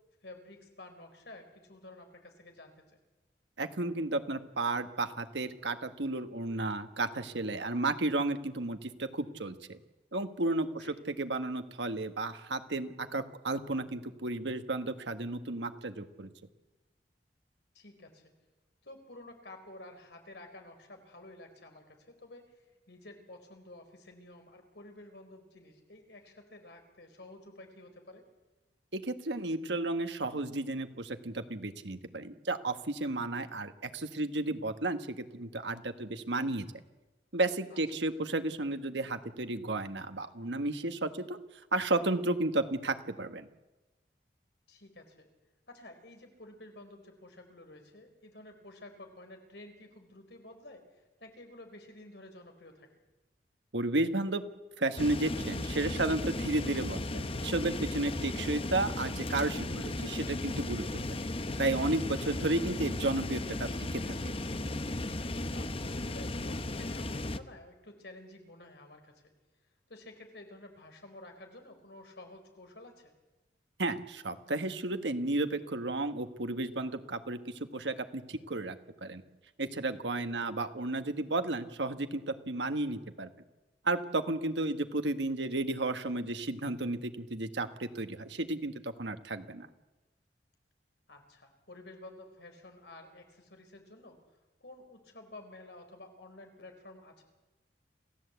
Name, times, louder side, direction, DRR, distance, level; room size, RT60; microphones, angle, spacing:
voice 1, 0.2-3.0 10.8-10.9 17.7-18.3 18.8-22.6 22.9-28.2 37.7-37.8 44.7-45.3 45.7-52.9 65.4-69.3 69.9-73.1 80.4-80.5 91.1-94.2 94.6-97.2, left 2 dB, 70° left, 5 dB, 4.4 m, -51 dB
voice 2, 3.6-9.8 10.1-16.3 28.9-36.6 37.3-41.4 41.7-43.5 53.7-54.5 54.8-61.0 61.6-64.3 73.8-77.4 77.7-79.2 79.6-83.3 83.8-89.7, right 2 dB, 85° right, 8 dB, 1.5 m, -33 dB
sound 1, 55.0-67.4, left 2 dB, 30° left, 0.9 m, -35 dB
27.5 x 15.5 x 8.2 m, 1.1 s
head